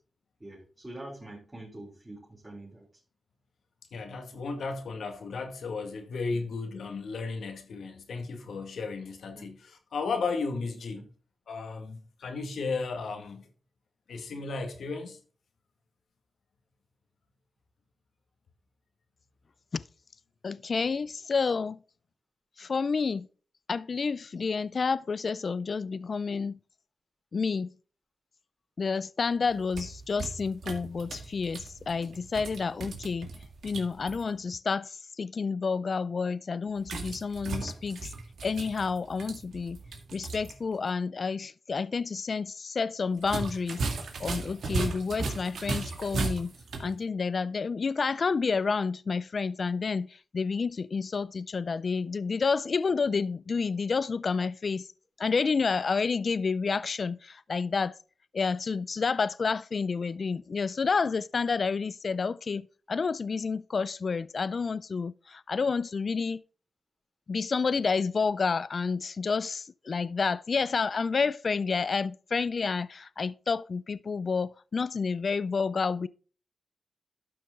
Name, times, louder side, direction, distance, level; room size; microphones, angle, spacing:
voice 1, 0.4-2.9 6.3-6.4 9.3-9.5 10.9-11.1, right 1 dB, 20° right, 3.8 m, -45 dB
voice 2, 3.9-11.1 11.5-13.5 14.1-15.2, left 4 dB, 80° left, 1.9 m, -35 dB
voice 3, 20.4-21.8 22.6-23.3 23.7-26.6 27.3-27.7 28.8-33.3 33.6-38.1 38.4-39.8 40.1-43.8 44.2-46.5 46.8-54.9 55.2-57.9 58.3-66.4 67.3-76.1, left 5 dB, 60° left, 0.4 m, -29 dB
sound 1, 29.5-34.2 36.8-40.6 40.9-41.0 43.2-46.9, right 3 dB, 80° right, 1.9 m, -36 dB
12.0 x 6.2 x 3.7 m
cardioid pair, 55°, 0 cm